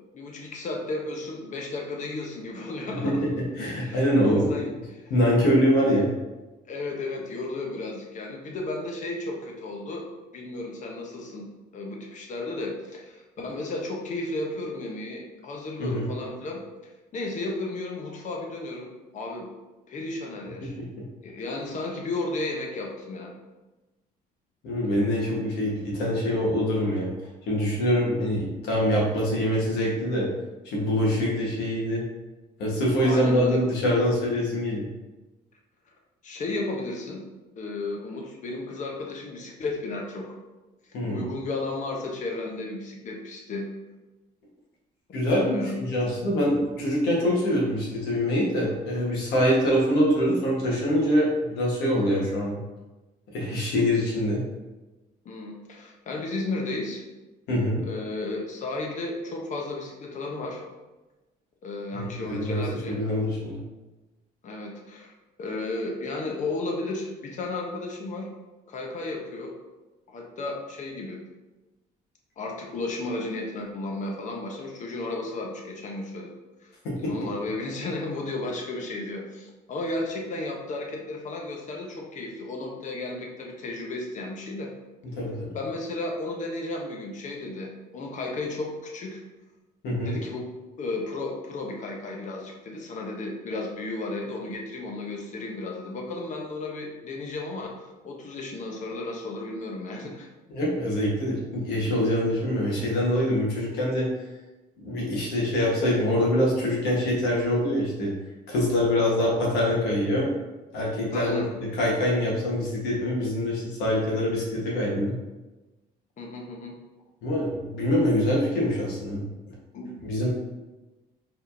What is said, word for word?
bir buçuk iki saatte yapıyorsun, beş dakikada yiyorsun gibi oluyor. Aynen O o yüzden nankörlüğü var ya. evet evet yoruluyor birazcık yani. Bir de bende şey çok kötü oldu. Bilmiyorum sen nasılsın e, bu tip işlerde de. Ben mesela çok keyifle yapıyorum yemeği. Hı Hazırlıyorum hı. falan filan. Neyse yapıyorum yiyorum, mutfağa bir dönüyorum. Abi perişan her yer. Yani sanki bir orduya yemek yaptım ya. Değil mi? Beni de çok şey iten şey o, o durum ya. Şimdi düşünüyorum hani tamam yapması yemesi zevkli de şimdi bulaşığıydı şeyiydi. Ya sırf o yüzden Aynen. bazen dışarıdan söylesim geliyor. Şey yapabilirsin. e, Umut, benim kız arkadaşım bisiklet biner çok. Hmm. Uygun bir alan varsa çevrende bir bisiklet pisti. Güzel bir e, düşünce aslında. Ben çocukken çok seviyordum bisiklete binmeyi de. Ee, biz sahil tarafında oturuyoruz. Sonra taşınınca biraz şey oldu ya şu an. Eh, şehir içinde. hmm. Yani biz İzmir'deyiz. Hı hı. E, sahilde çok fazla bisiklet alanı var. E, hem Üniversite kilometrelerce. falan dışında. Evet. E, Yani o olabilir. Bir tane arkadaşım var. Kaykay yapıyor. Hatta şey gibi artık ulaşım aracı niyetine kullanmaya falan başlamış. Çocuğun arabası varmış. Geçen gün söyledi. Dedim oğlum arabaya binsene, bu diyor başka bir şey diyor. Ama gerçekten yaptığı hareketleri falan gösterdi, çok keyifli. O noktaya gelmek tabii tecrübe isteyen bir şey de. Tabii tabii. Ben mesela onu deneyeceğim bir gün. Şey dedi. Onun kaykayı çok küçük. Hı hı. Dedi ki bu e, pro pro bir kaykay birazcık dedi. Sana dedi biraz büyüğü var evde, onu getireyim onunla göstereyim biraz dedi. Bakalım ben de ona bir deneyeceğim ama otuz yaşından sonra da nasıl olur bilmiyorum yani. Yok ya zevklidir. Yaşı olacağını düşünmüyorum. Şeyden dolayı da çocukken de bir işte şey yapsaydım. Orada biraz çocukken şey tercih oluyor ya işte. Kızlar biraz daha paterne kayıyor. Erkekler de Aynen. işte kaykay mı yapsam bisiklet mi? Bizim de işte sahil kenarı bisiklete kaydım. Hı hı hı hı. Ama bilmiyorum ya güzel fikirmiş aslında. Bizim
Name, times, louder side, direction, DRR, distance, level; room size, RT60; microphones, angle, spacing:
voice 1, 0.1-3.2 3.8-5.1 6.7-10.1 10.3-11.5 11.7-16.6 17.1-19.5 19.9-20.8 21.2-23.3 33.0-33.6 36.2-37.2 37.6-40.3 41.1-43.7 45.3-45.8 55.2-57.0 57.8-60.6 61.6-63.0 64.4-65.1 65.4-68.3 68.7-69.5 70.1-71.2 72.4-76.3 76.6-76.7 77.0-84.7 85.5-89.2 90.0-90.5 90.8-97.7 98.0-100.3 111.1-111.5 116.2-116.8 119.7-120.3, left 2 dB, 45° left, 0 dB, 1.0 m, -33 dB
voice 2, 3.0-4.7 5.1-6.1 15.8-16.1 20.8-20.9 24.6-27.1 27.5-30.3 30.6-32.0 32.6-34.9 40.9-41.3 45.1-52.6 53.3-54.4 57.5-57.8 61.9-63.6 76.8-77.1 85.0-85.5 89.8-90.1 100.5-104.1 104.8-108.1 108.5-110.3 110.7-115.1 117.2-119.5 120.0-120.3, equal, 85° left, -4 dB, 1.5 m, -24 dB
4.5 x 3.7 x 2.7 m, 1.1 s
cardioid pair, 110°, 17 cm